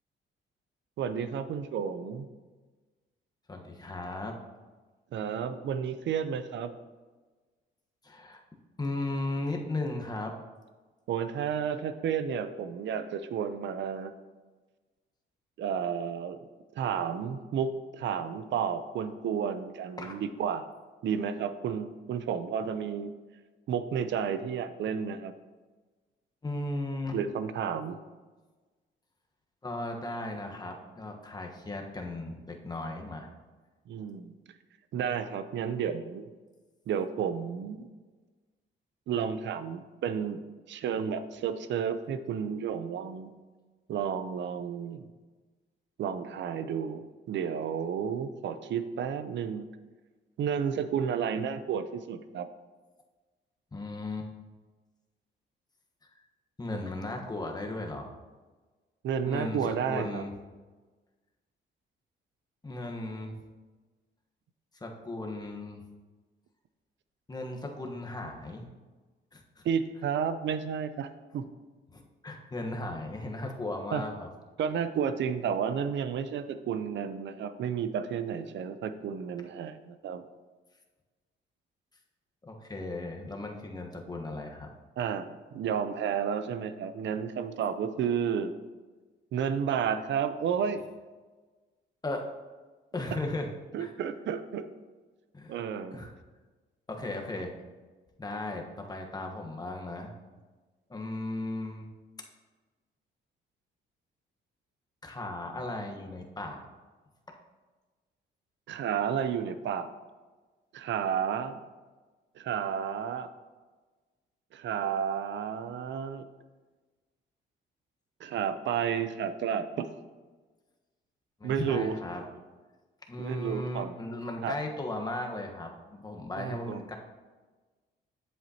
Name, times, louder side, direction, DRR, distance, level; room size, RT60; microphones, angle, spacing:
voice 1, 1.0-2.3 5.1-6.7 11.1-14.1 15.6-16.4 16.8-20.7 21.0-23.1 23.7-25.3 27.1-28.0 33.9-34.4 34.9-36.3 36.9-37.9 39.1-43.3 43.9-45.1 46.0-49.7 50.4-52.5 59.0-60.2 69.6-71.4 73.9-74.0 74.6-80.2 85.0-88.5 89.3-90.8 93.1-93.2 93.7-94.7 95.5-96.1 108.7-109.9 110.7-111.6 112.4-113.3 114.5-116.3 118.2-119.9 121.4-121.9 123.2-124.0 124.4-124.6 126.4-126.8, right 7 dB, 65° right, 11 dB, 0.6 m, -32 dB
voice 2, 3.5-4.3 8.0-8.4 8.8-10.3 20.0-20.1 26.4-27.2 29.6-33.3 53.7-54.3 56.6-58.1 59.3-60.3 62.6-63.3 64.8-65.8 67.3-68.7 69.3-69.6 71.9-74.3 82.4-84.7 92.0-92.2 92.9-93.5 93.8-93.9 95.3-95.5 95.9-96.2 96.9-97.5 98.2-100.1 100.9-101.9 105.0-106.6 121.4-122.2 123.1-127.0, left 2 dB, 20° left, 2 dB, 1.2 m, -36 dB
8.0 x 7.6 x 2.8 m, 1.3 s
cardioid pair, 90°, 20 cm